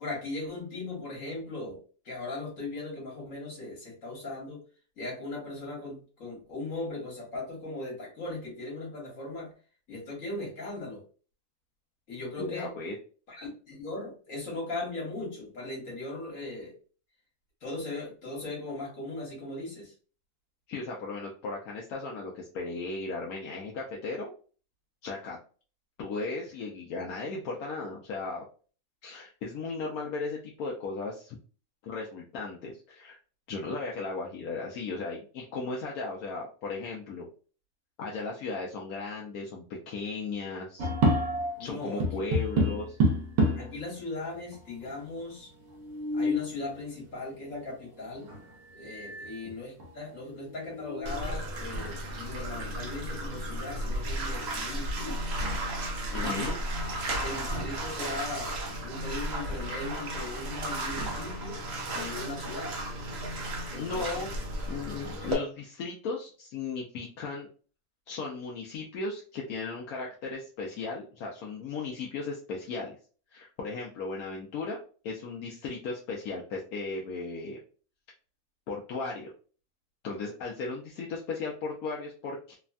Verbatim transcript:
Por aquí llega un tipo, por ejemplo, que ahora lo estoy viendo que más o menos se, se está usando. Llega con una persona, con, con o un hombre con zapatos como de tacones que tienen una plataforma y esto quiere un escándalo. Y yo creo Vea, que pues. para el interior eso no cambia mucho. Para el interior eh, todo se ve, todo se ve como más común, así como dices. Sí, o sea, por lo menos por acá en esta zona, lo que es Pereira, Armenia, eje cafetero, o sea, acá tú ves y, y a nadie le importa nada. O sea, es muy normal ver ese tipo de cosas resultantes. Yo no sabía que la Guajira era así, o sea, ¿y, y cómo es allá? O sea, por ejemplo, allá las ciudades son grandes, son pequeñas, son No, como aquí, pueblos. aquí las ciudades, digamos, hay una ciudad principal que es la capital eh, y no está, no, no está catalogada eh, gubernamentalmente como ciudad, sino como municipio. Ujú. El distrito será un término intermedio entre un municipio y una ciudad. No, Entonces, mm, los distritos significan, son municipios que tienen un carácter especial, o sea, son municipios especiales. Por ejemplo, Buenaventura es un distrito especial pues, eh, eh, portuario. Entonces, al ser un distrito especial portuario es porque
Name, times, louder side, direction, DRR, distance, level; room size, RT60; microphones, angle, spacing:
voice 1, 0.0-1.8 2.1-4.6 5.0-9.5 9.9-11.0 12.1-12.7 13.3-16.7 17.6-19.9 41.6-42.1 43.6-45.5 46.1-48.3 48.7-55.4 56.1-56.5 57.2-61.6 61.9-62.8 63.7-64.2 65.2-65.4, left 2 dB, 60° left, -2 dB, 1.6 m, -38 dB
voice 2, 12.4-12.9 20.7-24.3 25.0-25.4 26.0-28.4 29.0-31.4 31.8-33.2 33.5-37.3 38.0-40.9 41.6-43.0 49.4-49.5 56.1-56.6 63.8-64.3 64.7-67.5 68.1-72.9 73.3-74.8 75.0-77.6 78.7-79.3 80.0-82.6, left 3 dB, 75° left, -1 dB, 1.1 m, -36 dB
sound 1, 40.8-41.6 42.0-43.8 44.5-44.6 44.8-44.9 45.6-46.5 48.3-48.4 48.9-49.4 49.8-49.9 50.4-51.3, right 1 dB, 75° right, 1.2 m, -28 dB
Bathtub (filling or washing), 51.0-65.4, right 1 dB, 55° right, 0.8 m, -34 dB
3.3 x 2.1 x 2.4 m, 0.39 s
omnidirectional pair, 1.6 m